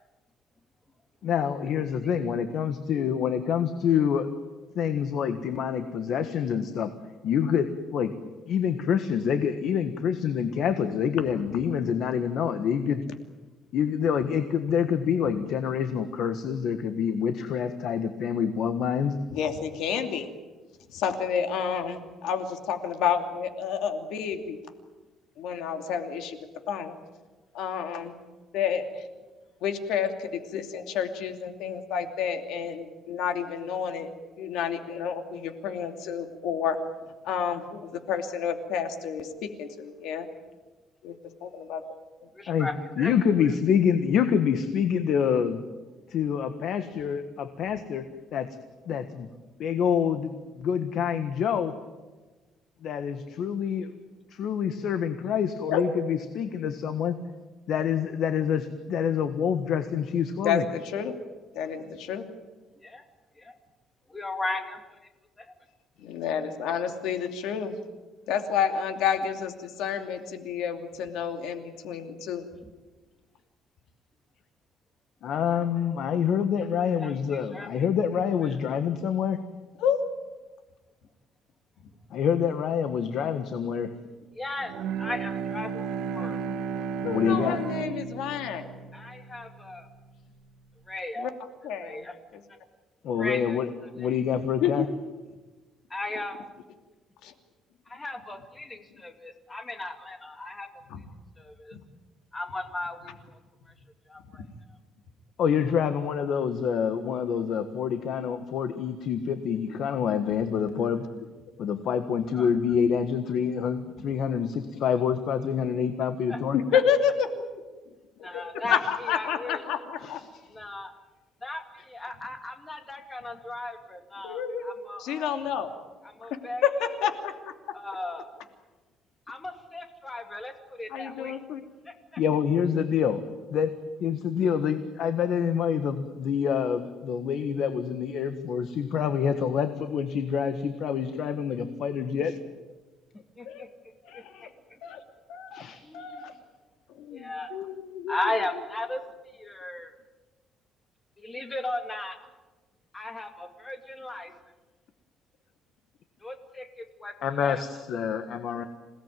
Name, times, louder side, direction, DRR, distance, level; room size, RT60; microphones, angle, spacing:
voice 1, 1.2-4.3 4.7-6.9 7.2-7.7 7.9-8.1 8.5-13.0 13.7-19.2 42.5-42.7 43.0-45.6 46.1-48.0 48.3-48.5 48.9-49.3 49.6-50.3 50.6-51.7 52.8-54.0 54.3-57.2 57.7-60.6 75.2-79.4 82.1-83.9 87.0-87.6 93.0-93.7 93.9-94.8 105.4-111.0 111.6-116.6 118.6-118.7 120.0-120.1 132.2-133.2 133.5-133.7 134.0-142.3 145.5-145.8 157.2-158.6, left 7 dB, 60° left, 9 dB, 1.5 m, -26 dB
voice 2, 19.3-20.3 20.9-24.6 25.4-26.4 26.7-26.9 27.5-28.2 28.5-29.1 29.6-34.1 34.4-36.8 37.2-40.3 41.0-41.1 41.4-41.8 55.7-55.8 60.4-61.2 61.5-62.3 66.0-67.8 68.3-72.5 79.8-80.0 87.0-88.7 91.2-91.3 91.6-92.1 92.3-92.4 94.6-94.9 97.2-97.3 100.9-101.0 116.5-117.4 118.7-120.2 124.2-124.7 125.0-125.7 126.2-126.3 126.6-127.5 130.9-131.6 143.4-143.6 144.0-144.5 144.8-145.0 145.3-145.6 145.9-146.3 146.9-148.4, left 7 dB, 85° left, 6 dB, 2.8 m, -29 dB
voice 3, 42.3-43.1 62.8-63.0 63.4-63.5 64.1-64.8 65.4-65.5 77.0-77.7 84.4-84.7 85.0-85.8 86.1-86.4 88.9-89.9 90.9-91.3 91.8-92.1 93.2-93.6 94.0-94.1 95.9-96.5 97.9-100.7 101.4-101.8 102.3-103.4 104.1-104.4 112.3-112.5 116.3-116.4 118.2-119.6 120.6-120.9 121.4-125.4 126.2-126.6 127.7-128.3 129.3-131.4 131.9-132.0 143.4-143.7 144.1-144.2 145.8-146.2 147.1-147.5 148.1-149.0 149.4-149.9 151.2-152.2 152.9-154.3 156.2-157.1 157.4-157.6, left 2 dB, 15° left, 6 dB, 2.4 m, -36 dB
Bowed string instrument, 84.6-90.0, right 6 dB, 85° right, 1.5 m, -34 dB
27.5 x 18.5 x 9.3 m, 1.2 s
cardioid pair, 160°, 0 cm